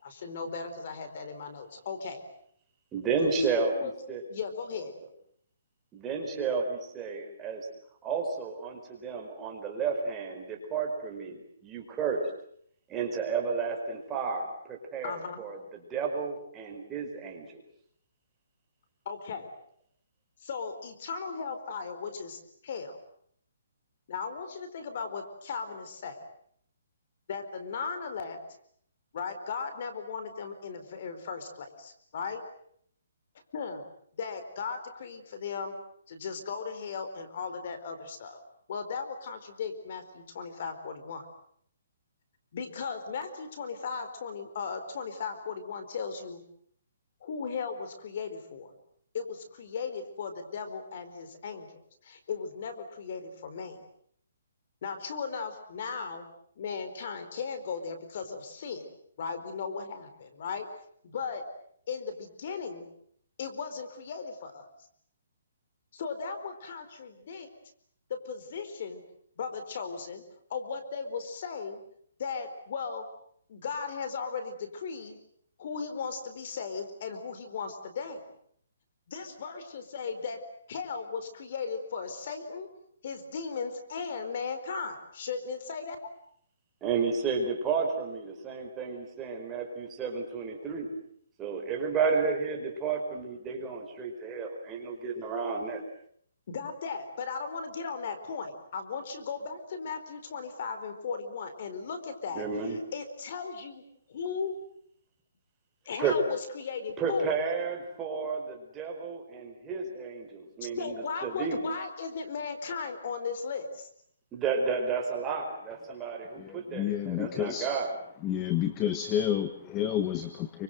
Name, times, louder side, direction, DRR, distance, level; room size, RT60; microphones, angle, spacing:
voice 1, 0.0-2.2 3.2-3.9 4.3-4.9 15.0-15.4 19.0-19.5 20.4-23.0 24.1-26.2 27.3-28.4 29.1-32.4 33.5-33.8 34.2-35.7 36.1-38.4 38.7-41.3 42.5-46.4 47.2-48.7 49.1-53.8 54.8-56.3 56.6-58.9 59.2-60.7 61.0-61.4 61.9-62.8 63.4-64.7 65.9-67.5 68.1-69.0 69.4-70.2 70.5-71.8 72.2-73.1 73.5-75.2 75.6-78.2 79.1-80.4 80.7-82.7 83.0-86.0 96.5-102.5 102.9-103.8 104.1-104.6 105.9-107.3 110.8-113.9, left 5 dB, 45° left, 9 dB, 4.4 m, -37 dB
voice 2, 2.9-4.2 5.9-7.7 8.0-12.2 12.9-15.6 15.9-17.4 86.8-90.9 91.4-95.8 102.3-102.8 106.0-106.2 107.0-111.0 111.2-111.6 114.3-117.9, right 5 dB, 15° right, 1 dB, 4.7 m, -32 dB
voice 3, 116.4-117.7 118.2-120.6, left 10 dB, 20° left, 10 dB, 1.4 m, -30 dB
28.0 x 25.0 x 7.9 m, 0.66 s
hypercardioid pair, 170°, 0 cm